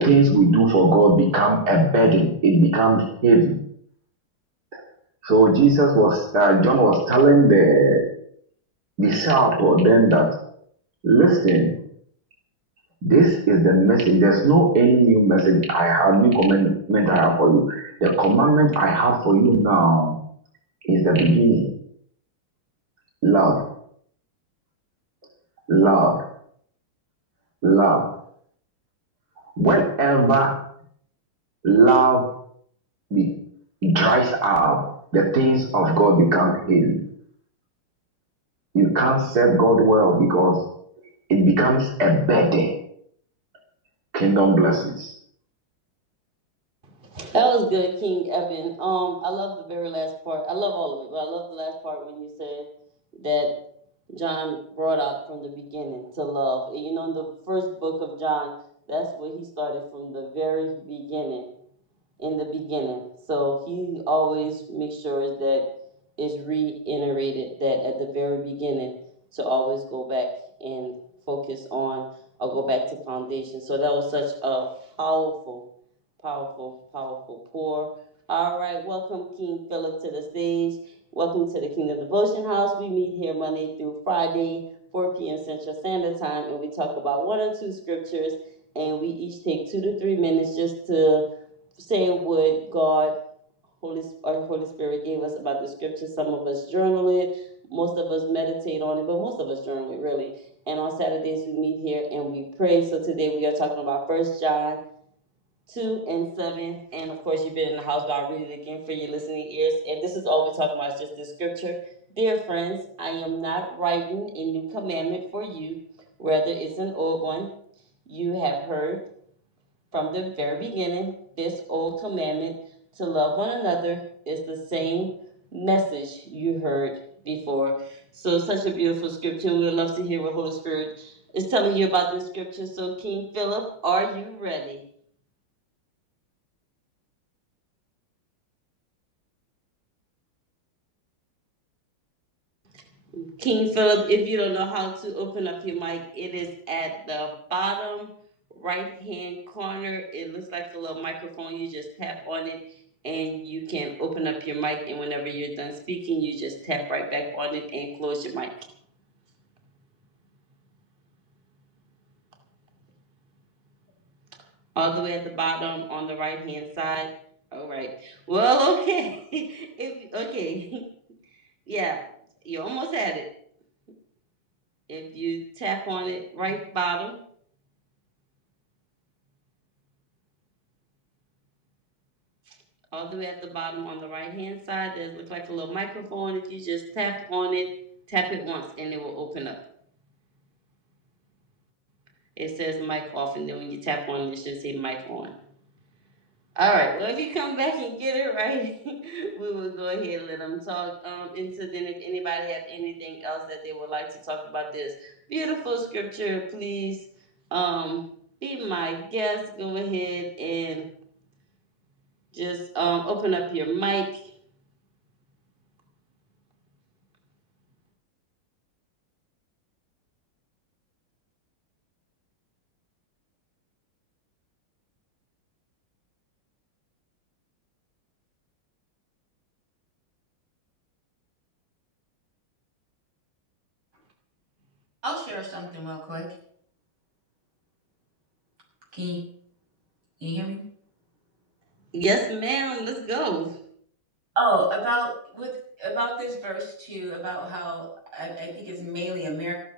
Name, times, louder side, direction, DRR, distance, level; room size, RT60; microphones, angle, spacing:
voice 1, 0.0-3.5 4.7-4.8 5.2-8.0 9.0-10.3 11.0-11.7 13.0-20.2 20.8-21.7 23.2-23.6 25.7-26.2 27.6-28.0 29.6-30.5 31.6-32.2 33.1-33.3 33.8-34.8 35.1-37.0 38.7-40.6 41.3-42.7 44.1-45.1, right 2 dB, 45° right, 0 dB, 3.7 m, -17 dB
voice 2, 47.1-52.6 53.2-53.5 54.1-58.5 58.9-61.4 62.2-63.0 63.3-65.6 66.2-68.9 69.3-70.3 70.6-70.9 71.3-72.0 72.4-74.7 75.0-75.6 76.2-77.9 78.3-80.8 81.2-84.6 84.9-88.3 88.7-91.2 91.9-93.1 93.8-100.3 100.7-104.8 105.7-111.8 112.2-115.8 116.2-117.5 118.1-119.0 119.9-121.1 121.4-122.5 123.0-125.1 125.5-126.9 127.2-134.8 142.7-142.8 143.1-148.1 148.6-152.6 153.0-158.5 164.8-167.1 167.5-170.8 171.7-172.0 172.4-173.2 174.9-177.2 182.9-187.7 188.1-189.6 192.4-195.3 196.6-207.0 207.5-208.0 208.4-210.9 212.3-214.2 241.9-243.6, right 2 dB, 25° right, 2 dB, 2.6 m, -27 dB
voice 3, 235.0-236.3 238.9-239.2 240.2-240.6 244.4-245.5 245.8-247.9 248.1-249.5, right 1 dB, 85° right, -1 dB, 7.8 m, -29 dB
16.0 x 13.0 x 6.1 m, 0.63 s
omnidirectional pair, 2.3 m